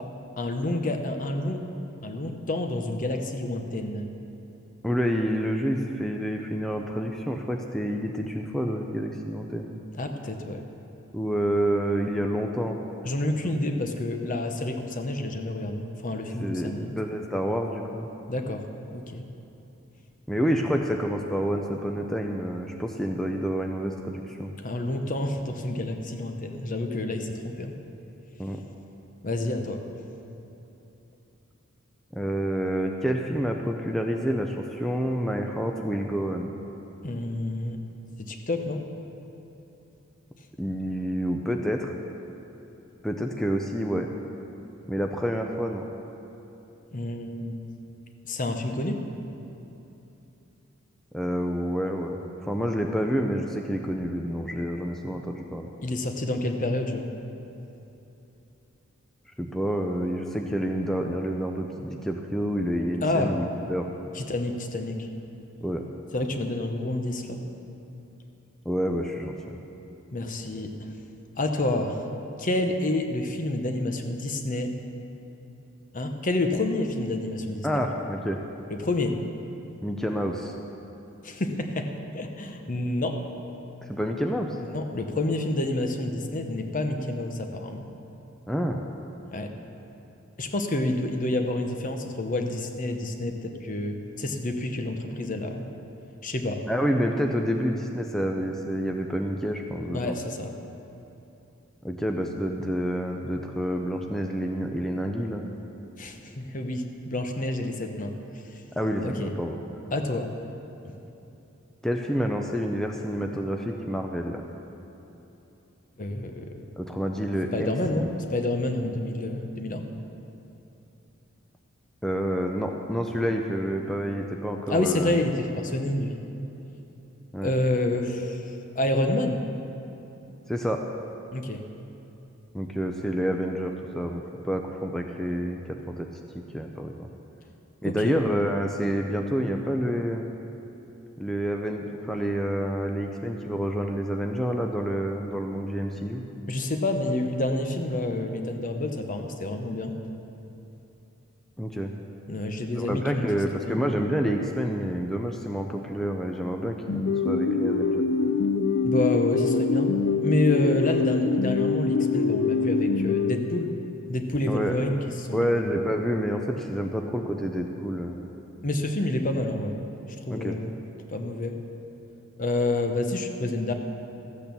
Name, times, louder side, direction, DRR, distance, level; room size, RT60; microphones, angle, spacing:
voice 1, 0.4-1.6 2.0-4.1 9.9-10.6 13.0-17.0 18.3-18.6 18.9-19.2 24.6-27.7 29.2-29.8 37.0-37.8 38.3-38.8 46.9-47.6 48.3-49.0 55.8-57.1 63.0-63.3 64.1-65.1 66.1-67.4 70.1-70.7 71.4-72.0 72.4-74.7 75.9-77.7 78.7-79.2 81.2-83.2 84.6-87.8 89.3-89.5 90.4-95.6 96.2-96.6 99.9-100.5 106.0-108.1 109.0-109.3 109.9-110.3 116.0-116.5 117.5-119.8 124.7-126.1 127.4-128.4 128.7-129.4 131.3-131.6 137.8-138.2 146.5-149.9 152.3-153.8 158.8-159.9 160.2-163.7 164.1-165.5 168.6-169.7 170.3-170.7 171.1-171.5 172.4-173.7, left 1 dB, 40° left, 5 dB, 1.0 m, -28 dB
voice 2, 4.8-9.8 11.1-12.8 16.4-18.1 20.3-24.5 28.4-28.6 32.1-36.5 40.6-41.9 43.0-44.1 44.9-45.8 51.1-55.7 59.4-63.9 65.6-65.8 68.7-69.3 77.6-78.4 79.8-80.6 83.8-84.6 88.5-88.8 96.7-100.2 101.8-105.4 108.8-109.6 111.8-114.4 116.8-118.1 122.0-125.1 127.3-127.5 130.5-130.8 132.5-135.8 136.5-137.0 137.8-140.3 141.2-146.2 151.6-151.9 152.7-158.0 164.5-164.8 165.3-168.2 170.3-170.6, equal, ahead, 2 dB, 0.6 m, -28 dB
sound 1, 156.9-164.0, left 4 dB, 60° left, 0.5 m, -24 dB
14.0 x 8.4 x 7.0 m, 3.0 s
head